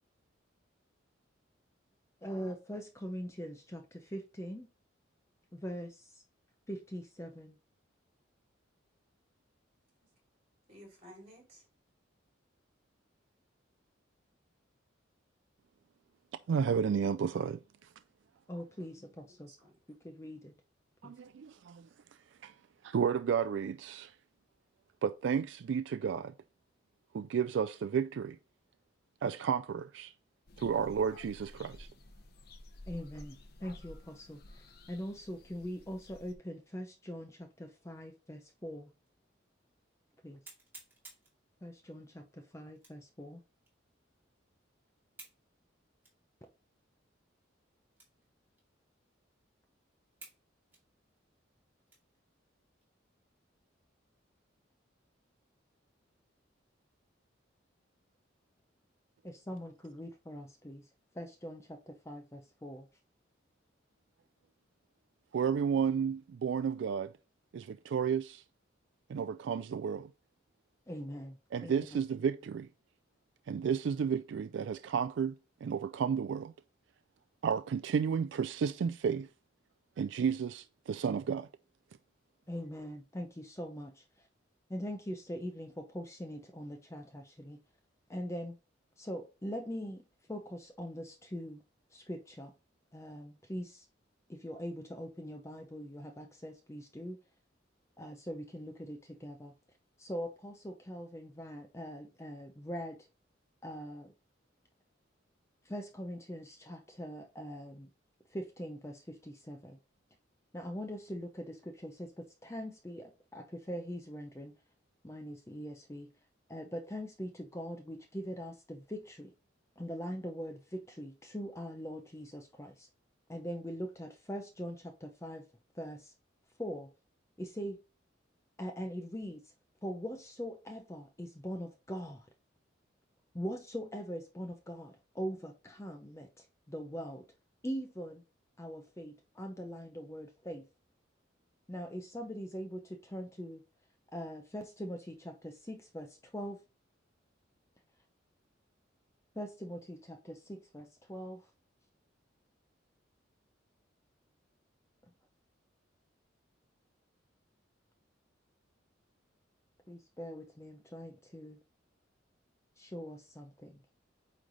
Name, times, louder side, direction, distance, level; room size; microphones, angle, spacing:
voice 1, 2.2-4.7 5.5-6.2 6.7-7.6 18.5-19.5 19.9-20.5 21.0-21.1 32.9-38.9 40.2-40.4 41.6-43.4 59.2-60.9 61.1-62.9 70.9-72.0 82.5-84.3 84.7-87.6 88.1-88.6 89.0-90.0 90.3-91.6 91.9-92.5 92.9-93.9 94.3-97.2 98.0-99.5 100.0-103.0 103.6-104.1 105.6-107.9 108.3-109.8 110.5-114.5 115.0-116.1 116.5-119.3 119.8-122.9 123.3-125.4 125.7-126.1 126.6-126.9 127.4-127.8 128.6-129.5 129.8-132.3 133.3-137.2 137.6-138.2 138.6-140.7 141.7-143.6 144.1-146.6 149.4-151.5 155.0-155.1 159.9-161.6 162.8-163.9, equal, 15° left, 0.6 m, -42 dB
voice 2, 10.7-11.7 18.9-19.8, equal, 35° right, 3.4 m, -56 dB
voice 3, 16.5-17.6 21.0-21.9 22.4-22.5 22.8-24.1 25.0-26.3 27.1-28.4 29.2-30.1 30.6-31.9 65.3-67.1 67.5-68.4 69.1-70.1 71.5-72.7 73.5-75.4 75.6-76.5 77.4-79.3 80.0-81.5, right 7 dB, 70° right, 0.3 m, -32 dB
sound 1, 30.5-36.3, left 1 dB, 50° left, 0.8 m, -53 dB
sound 2, 39.1-39.2 39.7-39.8 40.4-41.4 42.8-43.1 43.7-43.8 45.2-45.4 46.0-46.2 46.8-46.9 47.9-48.3 48.6-48.7 49.3-49.4 50.2-50.4 50.7-52.2 52.7-52.9 53.4-53.8, right 2 dB, 10° right, 2.4 m, -55 dB
8.7 x 3.2 x 3.9 m
head